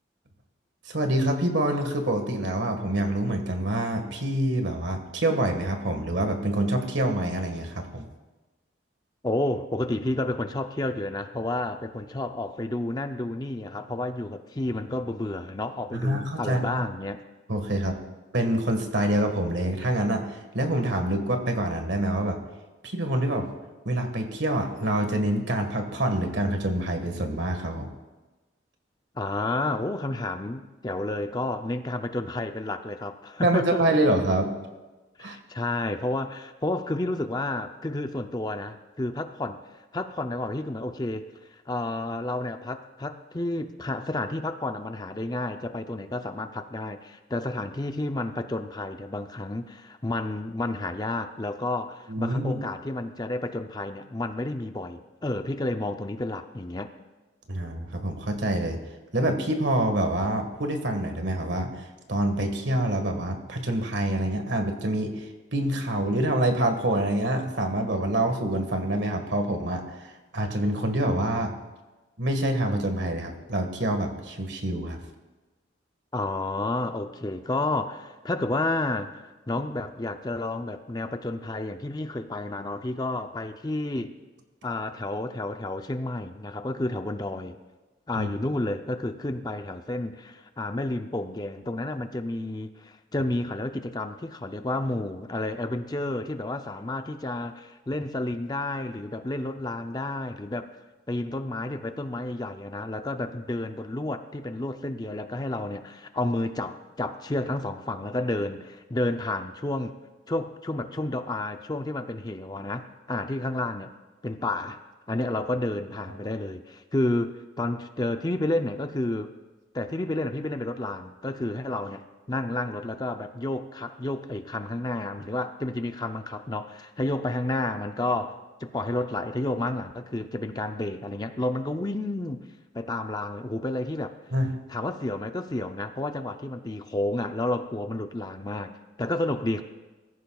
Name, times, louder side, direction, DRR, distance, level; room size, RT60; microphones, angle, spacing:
voice 1, 0.9-8.0 15.9-16.8 17.5-18.0 18.3-22.4 22.8-23.5 23.8-27.9 33.4-34.5 35.2-35.4 52.1-52.6 57.5-58.8 59.1-71.5 72.2-75.0 88.1-88.3 116.1-116.2 134.3-134.5, right 1 dB, 70° right, 5 dB, 1.6 m, -26 dB
voice 2, 9.2-17.2 29.1-34.0 35.2-39.6 39.9-41.2 41.5-56.9 76.1-84.1 84.6-87.6 88.1-100.7 101.1-109.9 110.3-113.9 114.2-114.8 115.1-119.3 119.7-132.4 132.7-134.1 134.7-139.6, left 2 dB, 20° left, 8 dB, 0.5 m, -31 dB
23.0 x 14.5 x 2.4 m, 1.2 s
head